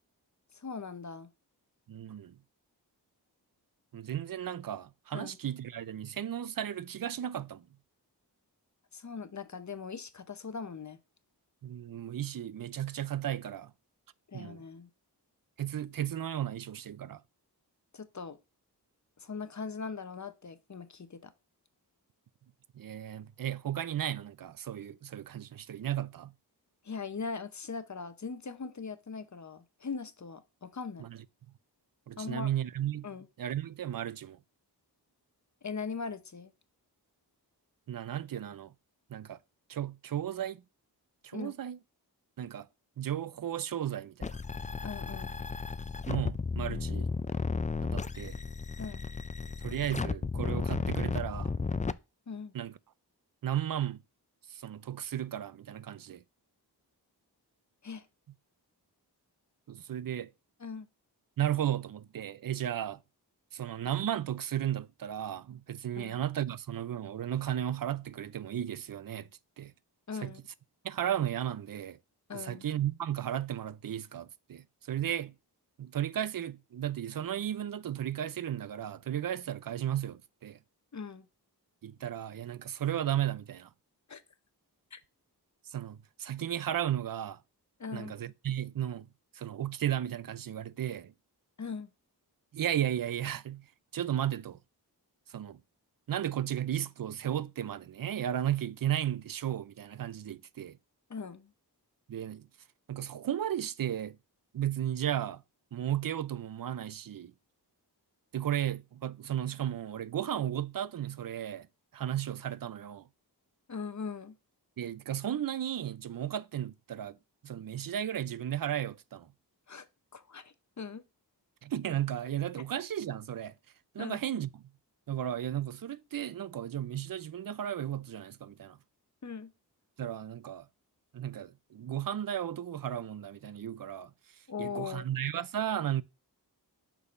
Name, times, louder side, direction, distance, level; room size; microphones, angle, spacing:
voice 1, 0.6-1.3 5.1-5.4 8.9-11.0 14.3-14.9 17.9-18.4 19.2-21.3 26.8-31.1 32.2-32.5 33.0-33.3 35.6-36.5 41.3-41.5 44.8-45.3 48.8-49.0 52.3-52.5 57.8-58.0 60.6-60.9 66.0-66.2 70.1-70.4 72.3-72.7 80.9-81.3 84.1-84.2 84.9-85.0 87.8-88.1 91.6-91.9 101.1-101.5 113.7-114.4 119.7-119.9 120.1-121.0 124.0-124.2 129.2-129.5 134.5-135.0, left 5 dB, 45° left, 0.8 m, -40 dB
voice 2, 1.9-2.4 3.9-7.7 11.6-13.7 14.3-14.6 15.6-17.2 22.7-26.3 31.0-31.2 32.1-33.1 33.4-34.4 37.9-38.7 39.1-39.4 39.7-40.6 41.2-41.8 42.4-42.7 43.0-44.4 46.1-47.1 47.8-48.4 49.6-51.5 52.5-52.8 53.4-54.0 54.5-56.2 59.7-60.3 61.4-63.0 63.5-69.3 69.6-69.7 70.2-70.3 70.8-72.0 72.3-75.3 75.8-80.6 81.8-83.7 85.7-87.4 87.9-89.1 89.3-91.1 92.5-93.7 93.9-94.6 95.3-95.6 96.1-100.8 102.1-102.5 102.9-104.2 104.5-105.4 105.7-107.3 108.3-111.7 111.9-113.1 114.8-117.2 117.4-119.3 121.6-123.5 123.9-124.5 125.1-128.8 130.0-130.7 131.1-134.1 134.6-136.0, right 11 dB, 55° right, 0.5 m, -34 dB
sound 1, 44.2-51.9, left 4 dB, 20° left, 0.3 m, -34 dB
8.3 x 6.2 x 2.5 m
wide cardioid pair, 60°, 41 cm